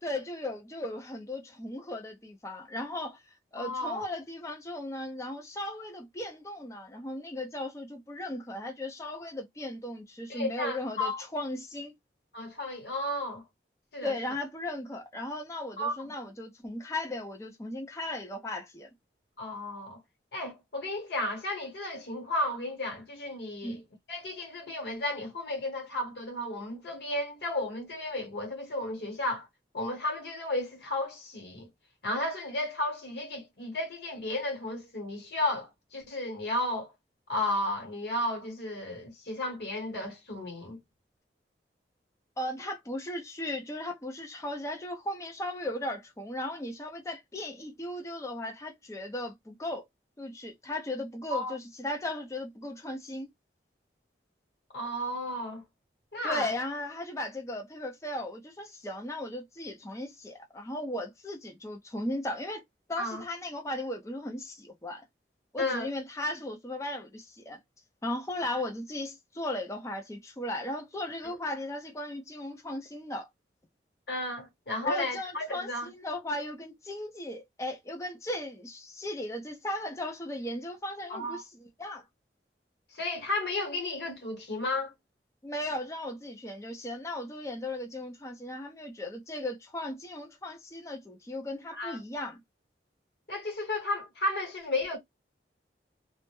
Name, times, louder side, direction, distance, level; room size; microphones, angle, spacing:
voice 1, 0.0-3.2 3.5-11.9 14.0-18.9 23.6-23.8 42.4-49.9 50.2-53.3 56.2-62.6 62.9-65.0 65.5-67.6 68.0-73.3 74.8-82.0 85.4-92.4, left 1 dB, 15° left, 0.4 m, -36 dB
voice 2, 3.6-4.1 10.3-11.2 12.3-13.4 13.9-14.1 15.8-15.9 19.4-20.0 20.3-23.8 24.1-29.5 29.7-31.7 32.0-36.9 37.3-40.8 51.3-51.5 54.7-55.6 56.1-56.5 63.0-63.2 65.6-65.9 74.1-75.9 81.1-81.4 82.9-84.9 91.8-92.0 93.3-95.0, left 1 dB, 65° left, 1.1 m, -33 dB
2.2 x 2.0 x 2.9 m
head